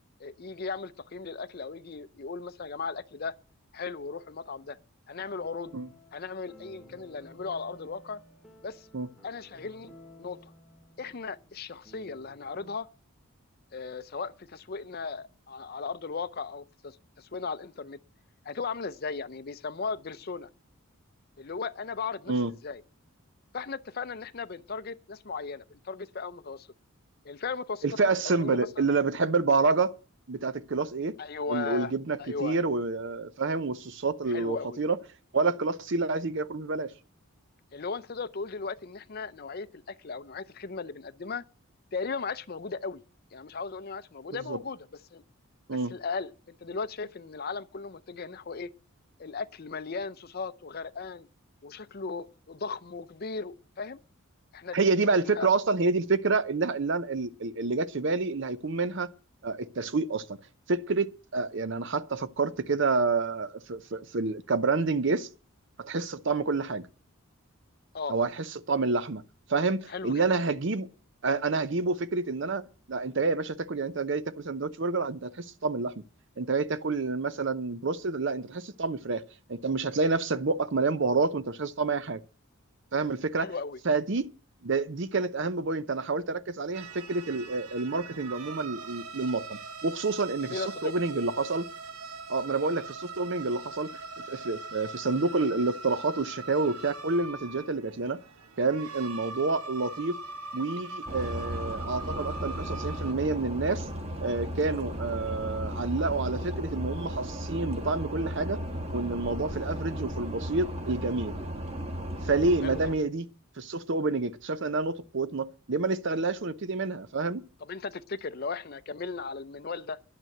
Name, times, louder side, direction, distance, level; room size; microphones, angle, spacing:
voice 1, 0.2-3.3 3.7-4.8 5.1-5.7 6.1-8.2 8.6-8.9 9.2-10.5 11.0-12.9 13.7-18.0 18.4-20.5 21.4-22.3 22.6-22.8 23.5-26.7 27.2-27.8 28.2-28.9 31.2-31.9 32.2-32.6 34.3-34.8 37.7-41.4 41.9-43.0 43.3-45.2 45.7-48.7 49.2-51.3 51.6-54.0 54.5-54.8 55.3-55.5 67.9-68.1 69.9-70.3 83.4-83.8 90.4-90.9 112.6-112.8 117.6-120.0, left 4 dB, 45° left, 0.6 m, -36 dB
sound 1, 5.3-12.7, equal, ahead, 2.4 m, -54 dB
voice 2, 27.8-29.9 30.3-31.2 31.5-35.0 35.3-36.9 44.5-44.6 45.7-45.9 54.7-59.1 59.4-60.3 60.7-65.3 65.8-66.8 68.1-69.2 69.5-70.9 71.2-76.0 76.4-79.2 79.5-82.2 82.9-83.5 83.8-84.3 84.6-91.7 92.3-93.9 94.3-98.2 98.6-100.2 100.5-103.8 104.2-108.6 108.9-111.4 112.2-113.3 113.6-117.4, right 3 dB, 55° right, 0.7 m, -28 dB
sound 2, 86.7-103.1, right 3 dB, 85° right, 1.0 m, -42 dB
sound 3, 101.1-112.9, equal, 30° right, 1.4 m, -35 dB
11.0 x 9.3 x 7.7 m
head